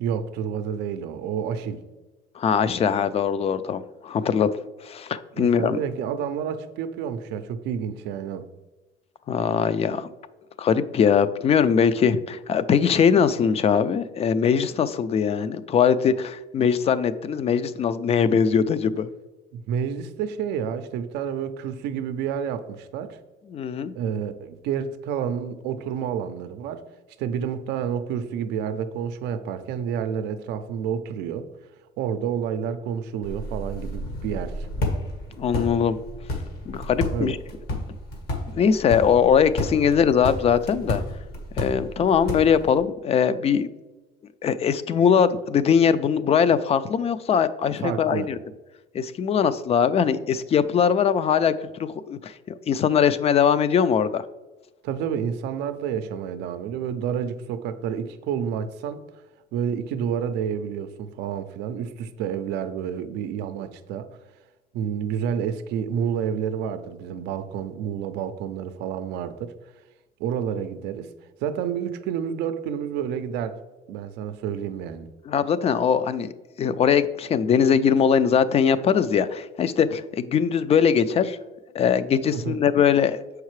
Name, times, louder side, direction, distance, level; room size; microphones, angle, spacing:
voice 1, 0.0-1.8 5.4-8.5 19.5-23.2 23.9-26.8 27.2-31.5 32.0-34.7 37.1-37.3 47.8-48.3 54.8-59.0 59.5-64.1 64.7-69.5 70.2-71.1 71.4-73.6 73.9-75.1 82.3-82.6, right 8 dB, 90° right, 0.4 m, -29 dB
voice 2, 2.4-4.5 4.8-5.8 9.3-10.1 10.6-19.1 23.5-23.9 35.4-36.0 36.7-37.4 38.5-41.0 41.6-43.7 44.4-48.4 48.9-54.2 75.3-76.3 76.6-81.4 81.7-83.2, left 7 dB, 35° left, 0.4 m, -21 dB
sound 1, 33.2-42.8, left 1 dB, 65° left, 1.3 m, -32 dB
6.4 x 4.7 x 3.1 m
cardioid pair, 110°, 17 cm